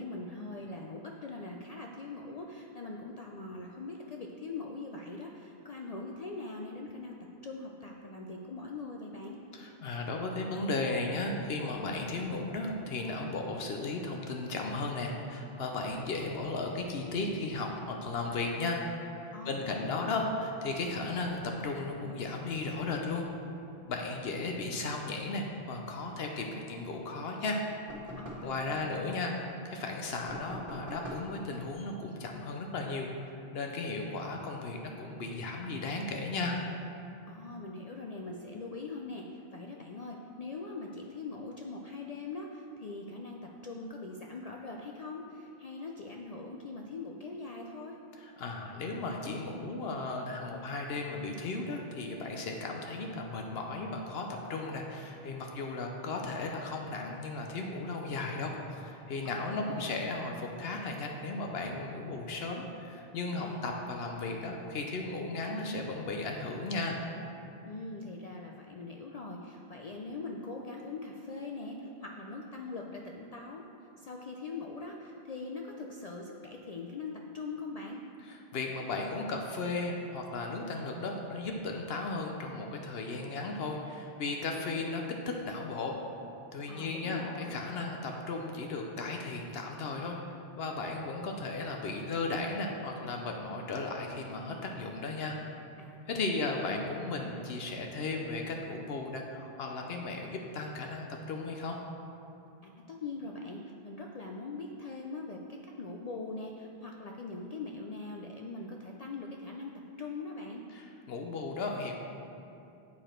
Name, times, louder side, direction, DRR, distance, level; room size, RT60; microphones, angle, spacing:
voice 1, 0.0-7.2 7.4-9.4 19.3-20.2 28.2-29.3 37.3-48.0 59.4-60.0 63.4-63.7 67.7-73.6 74.0-78.0 86.7-87.6 95.8-95.9 102.6-110.6, left 3 dB, 50° left, 0 dB, 0.5 m, -42 dB
voice 2, 9.5-18.8 19.2-23.3 23.8-27.6 28.4-29.4 29.6-33.1 33.3-36.6 48.2-67.0 78.2-85.0 85.4-85.9 86.5-95.4 96.1-101.8 110.7-111.9, left 3 dB, 75° left, 2 dB, 0.9 m, -35 dB
sound 1, 27.9-28.5 30.3-31.3, equal, 55° right, 1.8 m, -43 dB
8.4 x 5.0 x 4.3 m, 2.7 s
omnidirectional pair, 1.1 m